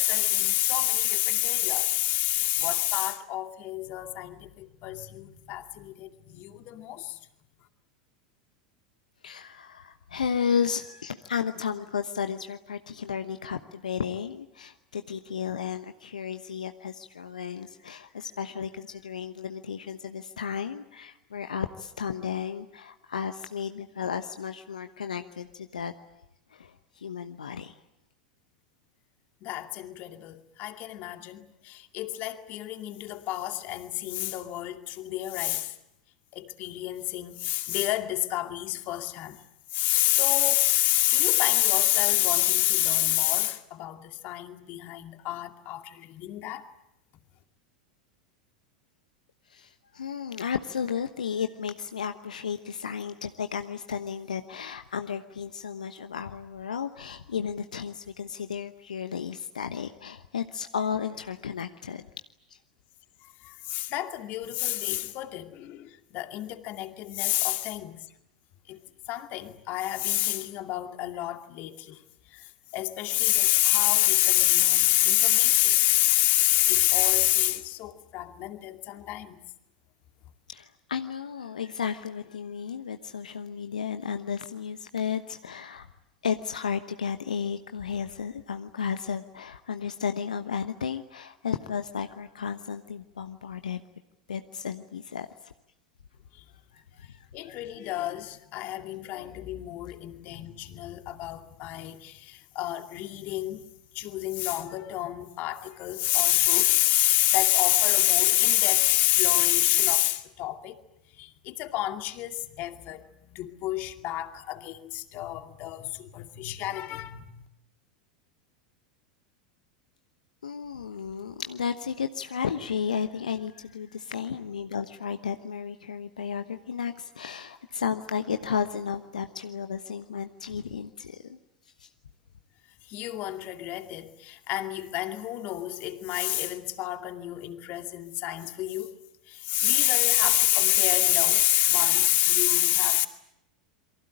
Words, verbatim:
in so many different areas. What part of his uh, scientific pursuit fascinated you the most? His anatomical studies were particularly captivating. The detail and accuracy of his drawings, especially considering the limitations of his time, were outstanding, as made me feel as much more connected to that human body. That's incredible. I can imagine. It's like peering into the past and seeing the world through their eyes, experiencing their discoveries firsthand. So, do you find yourself wanting to learn more about the science behind art after reading that? Hmm, absolutely. It makes me appreciate the scientific understanding that underpins so much of our world, even the things we consider purely aesthetic. It's all interconnected. That's a beautiful way to put it. The interconnectedness of things. It's something I have been thinking about a lot lately, especially with how we consume information. It all feels so fragmented sometimes. I know exactly what you mean with social media and endless news feeds. It's hard to get a cohesive, um, cohesive understanding of anything. It feels like we're constantly bombarded with bits and pieces. It really does. I have been trying to be more intentional about my uh, reading, choosing longer term articles or books that offer a more in depth exploration of the topic. It's a conscious effort to push back against uh, the superficiality. Mm, that's a good strategy. I think I need to do the same. Maybe I'll try that Mary Curie biography next. It sounds like it has enough depth to really sink my teeth into. You won't regret it, and you, and who knows, it might even spark a new interest in science for you. We will have to compare notes once you have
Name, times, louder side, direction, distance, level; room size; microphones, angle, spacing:
voice 1, 0.0-7.2 29.4-35.8 36.3-39.4 39.7-46.7 63.4-68.1 68.7-68.8 69.1-72.0 72.3-79.4 97.3-103.7 103.9-110.8 111.1-117.3 132.8-139.0 139.3-143.1, left 17 dB, 45° left, 2.4 m, -27 dB
voice 2, 9.2-25.9 26.5-27.8 49.5-62.1 62.5-62.6 80.5-85.9 86.2-93.8 94.3-95.3 96.7-97.6 120.4-131.4 131.8-131.9, left 7 dB, 75° left, 1.0 m, -33 dB
28.5 x 23.5 x 8.8 m
figure-of-eight pair, 90°, 4 cm